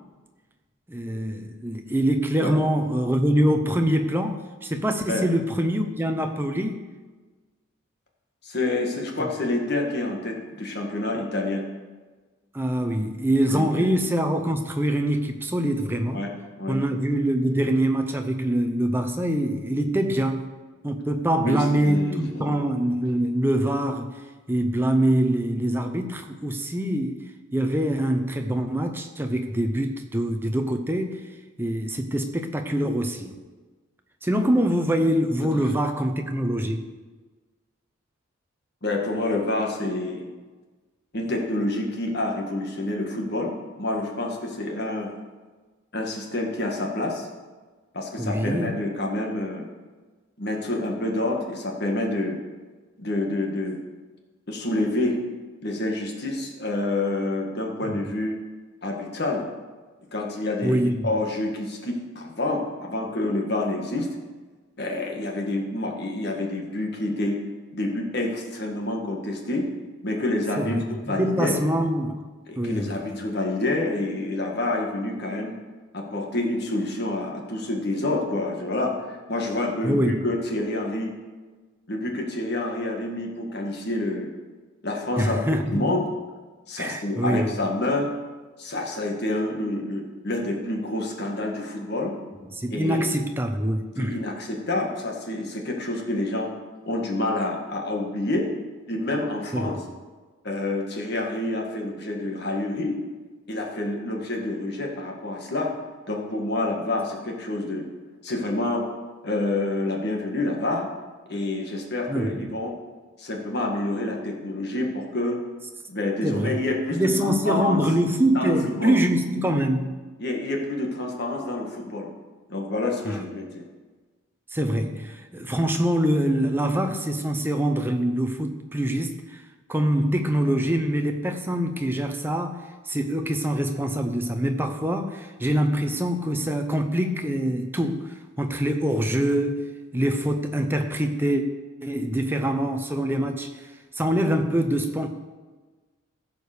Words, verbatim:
Euh, il est clairement euh, revenu au premier plan. Je ne sais pas si c'est le Ouais. premier ou bien Napoli. C'est, c'est- je crois que c'est l'Inter qui est en tête du championnat italien. Ah oui, et ils ont réussi à reconstruire une équipe solide, vraiment. Ouais, On ouais. a vu le, le dernier match avec le, le Barça et il était bien. On ne peut pas Oui, blâmer tout le c'est- temps le, le V A R et blâmer les, les arbitres. Aussi, il y avait un très bon match avec des buts de- des deux côtés et c'était spectaculaire aussi. Sinon, comment vous voyez, vous, le V A R comme technologie? ben, pour moi, le V A R, c'est une technologie qui a révolutionné le football. Moi, je pense que c'est un, un système qui a sa place parce que ça permet Oui, de quand même euh, mettre un peu d'ordre et ça permet de, de, de, de- de soulever les injustices euh, d'un point de vue arbitral. Quand il y a des oui, hors-jeux qui se quittent avant, avant que le V A R n'existe, ben, il y avait des, il y avait des buts qui étaient des buts extrêmement contestés, mais que les c'est vrai. arbitres validaient Dépassement, et que les oui. arbitres validaient, et la V A R est venue quand même apporter une solution à, à tout ce désordre, quoi. Voilà. Moi, je vois un peu le but que Oui, Thierry Henry, le but que Thierry Henry avait mis pour qualifier le- la France à la Coupe du Monde. Ça, c'est avec oui. sa main, ça, ça a été un- le- le- l'un des plus gros scandales du football. C'est Et inacceptable, oui. c'est inacceptable. Ça, c'est c'est quelque chose que les gens ont du mal à, à- à oublier. Et même en C'est vrai. France, euh, Thierry Henry a fait l'objet de railleries. Il a fait l'objet de rejet par rapport à cela. Donc pour moi, la V A R, c'est quelque chose de... C'est vraiment euh, la bienvenue, la V A R. Et j'espère qu'ils Oui, vont simplement améliorer la technologie pour que ben, c'est désormais il y vrai. ait plus Il est de censé rendre le transparence foot dans le plus football. juste quand même. Il y ait, il y ait plus de transparence dans le football. Donc voilà ce que je voulais dire. C'est vrai. Franchement, le, la V A R, c'est censé rendre le foot plus juste comme technologie, mais les personnes qui gèrent ça, c'est eux qui sont responsables de ça. Mais parfois, j'ai l'impression que ça complique euh, tout, entre les hors-jeux, les fautes interprétées différemment selon les matchs. Ça enlève un peu de spontanéité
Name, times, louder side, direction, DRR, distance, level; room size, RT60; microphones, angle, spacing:
voice 1, 0.9-6.8 12.5-16.2 16.7-20.5 20.8-24.2 24.5-27.2 27.5-31.2 31.6-33.3 34.2-36.8 48.2-48.7 57.8-57.9 60.6-61.1 70.6-72.2 72.6-73.2 79.8-80.3 85.2-85.9 86.8-87.5 92.5-94.2 99.5-99.7 112.1-112.5 116.2-116.6 116.9-120.0 123.0-123.2 124.5-129.4 129.7-139.7 139.9-141.4 141.8-145.1, right 1 dB, 10° right, 5 dB, 0.7 m, -24 dB
voice 2, 8.4-11.6 13.5-13.9 16.1-16.8 21.4-22.5 38.8-40.3 41.1-45.1 45.9-47.3 47.9-49.7 50.4-52.4 53.0-53.8 54.5-55.2 55.6-58.4 58.8-59.4 60.1-64.1 64.8-67.4 67.7-69.7 70.0-70.7 71.1-71.6 72.5-75.5 75.9-81.1 81.9-84.3 84.8-85.4 85.7-86.1 86.7-88.1 88.6-92.1 92.7-93.2 94.0-96.5 96.8-98.5 98.9-99.8 100.4-103.0 103.5-105.7 106.1-107.8 108.2-108.9 109.2-110.9 111.3-112.8 113.2-115.4 115.9-117.8 118.3-119.0 120.2-122.1 122.5-123.6, left 2 dB, 50° left, 0 dB, 1.7 m, -28 dB
15.5 x 5.2 x 6.6 m, 1.3 s
head